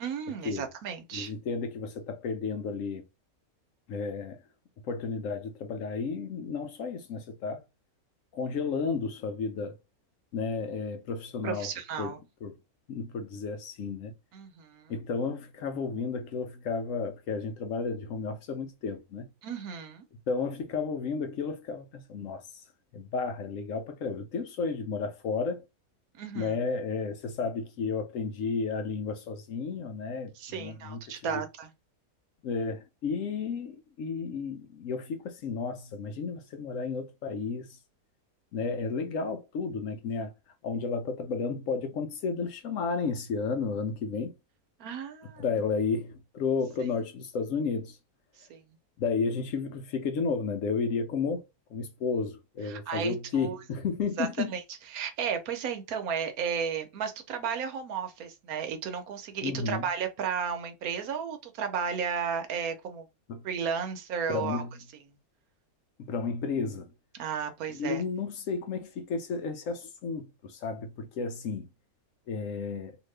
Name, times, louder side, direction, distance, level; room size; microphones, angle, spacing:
voice 1, 0.0-1.3 11.4-12.2 14.3-14.9 19.4-20.0 26.1-26.6 30.4-31.7 44.8-45.4 48.4-48.6 52.7-53.5 54.2-54.6 54.9-63.0 63.4-64.6 67.1-68.0, right 7 dB, 75° right, 1.2 m, -34 dB
voice 2, 1.1-3.0 3.9-4.4 4.8-7.6 8.3-9.8 10.3-11.7 12.0-12.1 12.4-12.6 12.9-14.1 14.9-19.3 20.3-22.5 22.9-25.6 26.3-31.4 32.4-37.8 38.5-40.3 40.6-44.3 45.4-48.0 49.0-51.4 51.7-54.5 59.4-59.9 63.3-63.5 64.3-64.7 66.0-66.9 67.7-71.7 72.3-73.0, left 5 dB, 70° left, 0.9 m, -32 dB
2.8 x 2.5 x 3.2 m
omnidirectional pair, 1.6 m